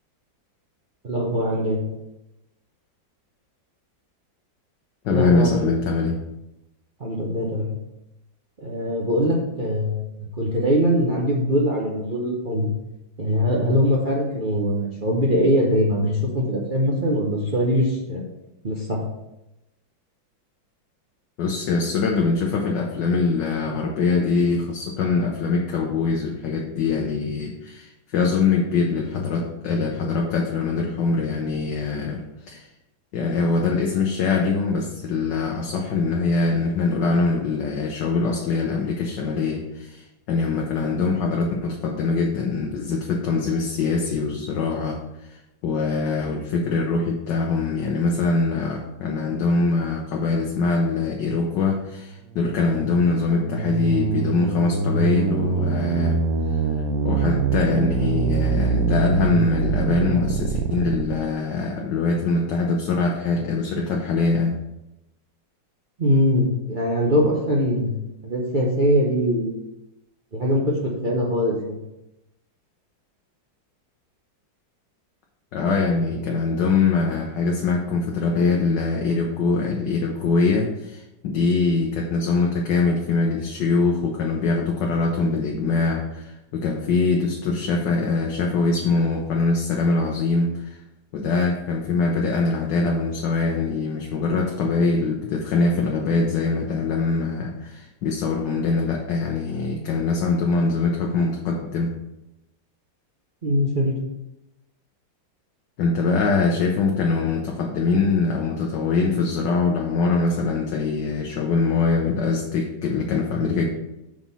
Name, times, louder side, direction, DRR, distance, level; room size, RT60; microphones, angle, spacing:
voice 1, 1.0-1.8 5.1-5.7 7.0-7.7 8.6-12.7 13.2-18.3 18.6-19.0 66.0-69.6 70.3-71.8 103.4-104.0, equal, 40° right, -3 dB, 0.7 m, -22 dB
voice 2, 5.0-6.2 21.4-32.2 32.5-32.7 33.1-45.0 45.3-56.2 57.0-64.6 75.5-90.8 91.1-101.9 105.8-113.7, left 4 dB, 70° left, 0 dB, 1.4 m, -23 dB
sound 1, 52.4-61.1, right 6 dB, 80° right, 0.8 m, -24 dB
6.0 x 4.1 x 5.5 m, 0.92 s
omnidirectional pair, 2.1 m